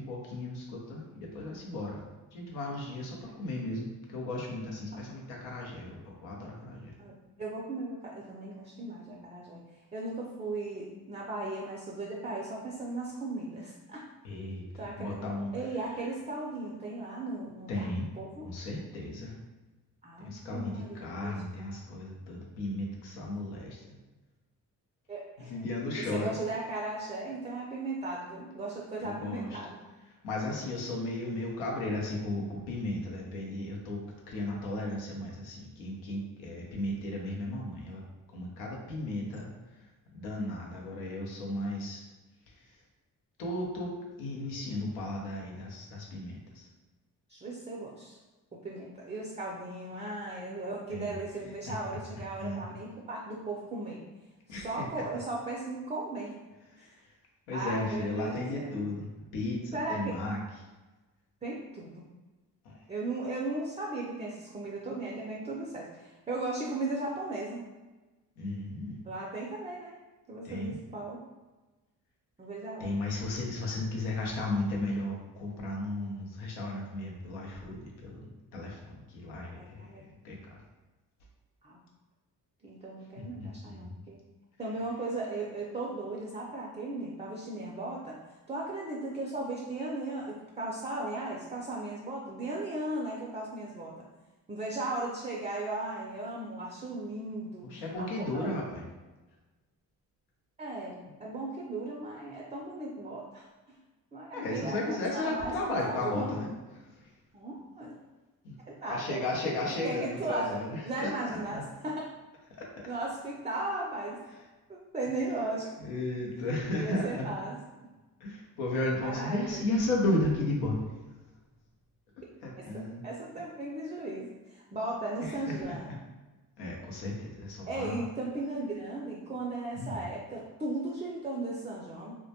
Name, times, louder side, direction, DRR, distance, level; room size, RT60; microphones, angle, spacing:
voice 1, 0.0-2.0 2.3-6.9 14.2-15.5 17.7-18.1 18.4-19.3 20.2-23.9 25.4-26.3 29.0-29.6 30.1-38.0 38.3-39.9 40.1-42.0 42.5-42.8 43.4-46.7 50.9-51.1 51.7-51.8 52.4-52.6 54.5-54.9 56.7-57.2 57.5-60.4 62.6-62.8 68.4-69.0 70.4-70.8 72.8-80.6 83.2-83.9 97.6-98.8 104.3-106.5 106.8-107.2 108.4-108.6 108.9-111.6 112.8-112.9 115.8-117.3 118.2-121.0 122.2-123.0 125.2-125.8 126.6-128.0 129.7-130.0, left 2 dB, 90° left, -2 dB, 0.6 m, -35 dB
voice 2, 7.4-9.6 9.9-14.1 14.8-17.9 18.2-18.5 20.0-21.4 25.1-25.5 26.1-29.8 47.3-48.2 48.6-54.0 54.6-56.3 56.8-56.9 57.5-58.7 59.7-60.2 61.4-62.0 62.9-67.6 69.1-69.9 70.3-71.2 72.4-73.0 79.5-80.1 81.6-81.8 82.6-84.2 84.6-93.9 94.5-98.5 100.6-103.8 104.1-106.3 107.3-108.0 108.7-109.2 109.8-110.5 110.9-112.0 112.9-114.2 114.7-115.7 116.8-117.6 119.0-119.7 122.6-125.9 127.7-132.2, right 2 dB, 15° right, -2 dB, 0.3 m, -37 dB
2.1 x 2.1 x 2.7 m, 1.2 s
hypercardioid pair, 45°, 47 cm